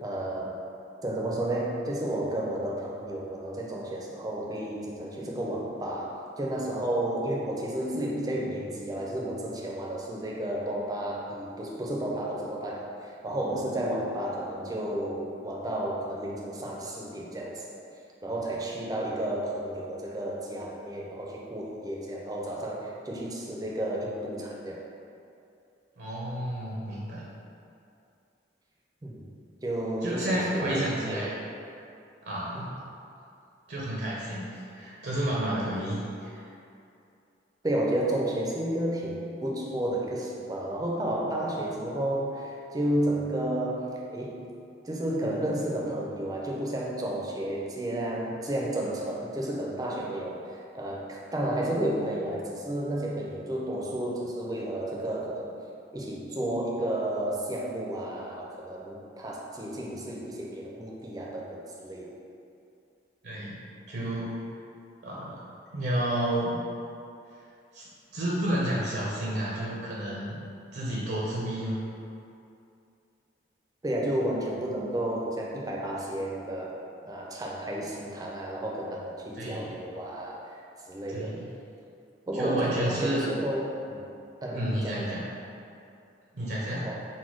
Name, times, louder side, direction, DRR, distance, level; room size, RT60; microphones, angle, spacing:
voice 1, 0.0-0.5 1.0-17.6 18.2-24.8 29.0-29.2 29.6-31.3 32.5-32.6 37.6-44.5 44.8-55.5 55.9-62.2 73.8-80.6 80.9-81.4 82.3-84.0 84.4-85.1 86.8-87.1, right 1 dB, 20° right, -3 dB, 0.4 m, -32 dB
voice 2, 26.0-27.2 30.0-31.4 32.2-32.7 33.7-36.5 63.2-64.3 65.0-65.4 65.7-66.6 67.7-70.4 70.7-71.8 79.3-79.7 81.1-81.5 82.3-83.3 84.5-85.2 86.3-86.9, right 1 dB, 65° right, -6 dB, 0.6 m, -31 dB
4.0 x 2.2 x 4.6 m, 2.6 s
head